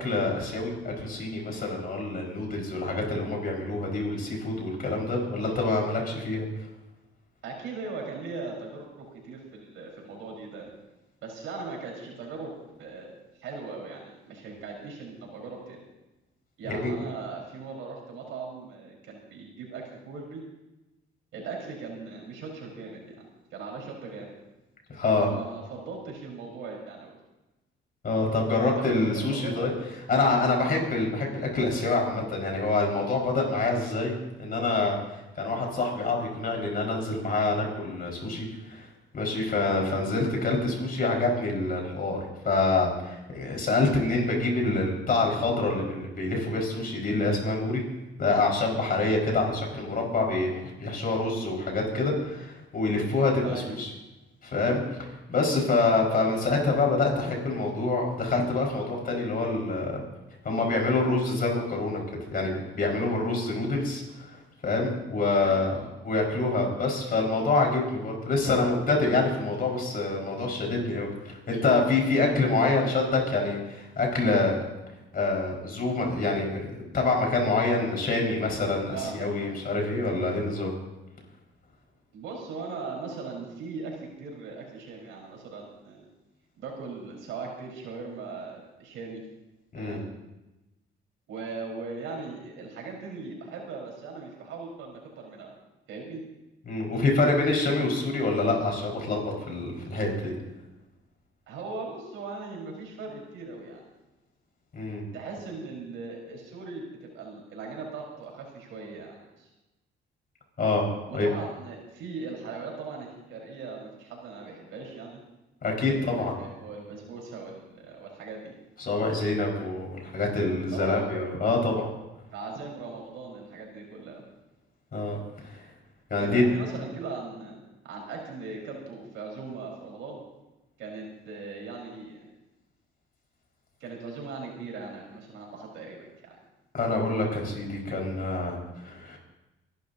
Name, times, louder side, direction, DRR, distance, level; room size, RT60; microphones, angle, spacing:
voice 1, 0.0-6.5 16.6-16.8 24.9-25.3 28.0-29.7 30.1-34.1 34.4-38.9 39.1-47.8 48.2-53.9 54.4-60.0 60.4-62.0 62.3-65.8 66.0-74.6 75.1-80.7 89.7-90.0 96.7-100.3 104.7-105.0 110.6-110.8 111.1-111.3 115.6-116.3 118.8-121.9 124.9-125.6 126.1-126.4 136.7-139.2, left 3 dB, 45° left, 0 dB, 5.2 m, -26 dB
voice 2, 7.4-10.7 11.2-12.5 12.8-13.1 13.4-15.8 16.6-20.4 21.3-24.3 25.2-27.2 28.8-29.7 53.4-53.8 65.4-65.9 78.9-79.5 82.1-86.1 86.6-89.2 89.8-90.0 91.3-95.5 95.9-96.2 101.5-103.8 105.1-109.5 111.1-115.2 116.1-118.5 120.7-121.1 122.3-124.2 126.2-130.2 130.8-132.3 133.8-136.3, right 4 dB, 90° right, -1 dB, 4.8 m, -39 dB
28.5 x 12.0 x 2.8 m, 1.0 s
cardioid pair, 90°, 20 cm